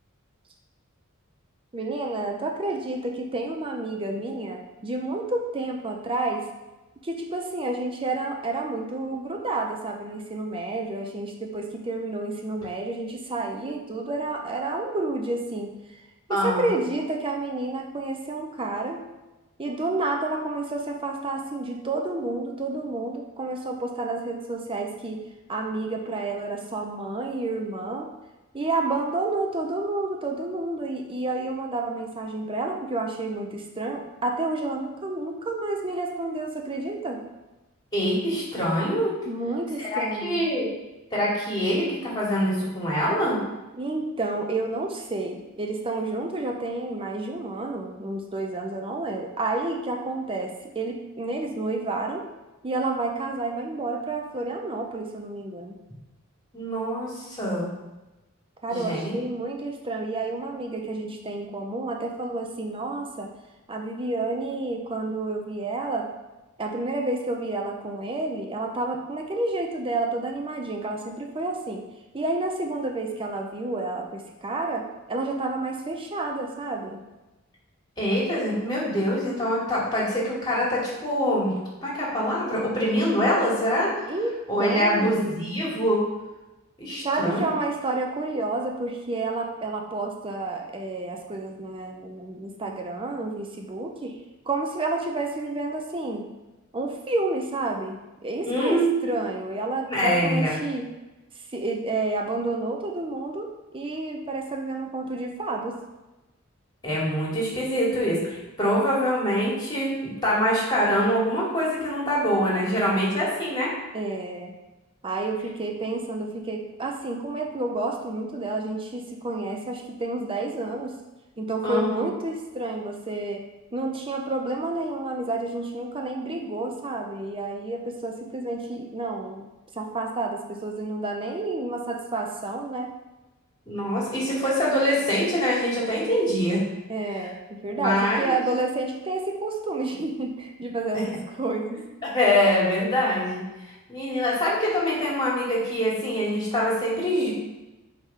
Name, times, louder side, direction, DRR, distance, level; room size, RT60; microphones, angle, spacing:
voice 1, 1.7-6.5 7.0-16.0 16.3-19.0 19.6-25.2 25.5-28.1 28.5-37.2 39.2-40.4 43.8-52.3 52.6-55.8 58.6-63.3 63.7-66.1 66.6-71.8 72.1-77.0 84.1-84.3 84.6-85.5 87.0-94.2 94.4-96.3 96.7-100.9 101.5-105.8 113.9-114.5 115.0-120.9 121.4-123.4 123.7-129.5 129.7-132.9 136.9-141.8, right 2 dB, 25° right, 2 dB, 0.7 m, -30 dB
voice 2, 16.3-16.6 37.9-39.2 39.8-40.7 41.1-43.4 56.5-57.7 58.7-59.1 78.0-81.5 81.8-84.1 84.5-86.0 86.8-87.5 98.5-99.1 99.9-100.5 106.8-113.7 121.6-122.0 133.7-136.6 137.8-138.4 140.9-141.0 142.0-143.4 143.9-147.3, equal, 20° left, -5 dB, 2.6 m, -24 dB
7.7 x 3.7 x 5.6 m, 1.0 s
head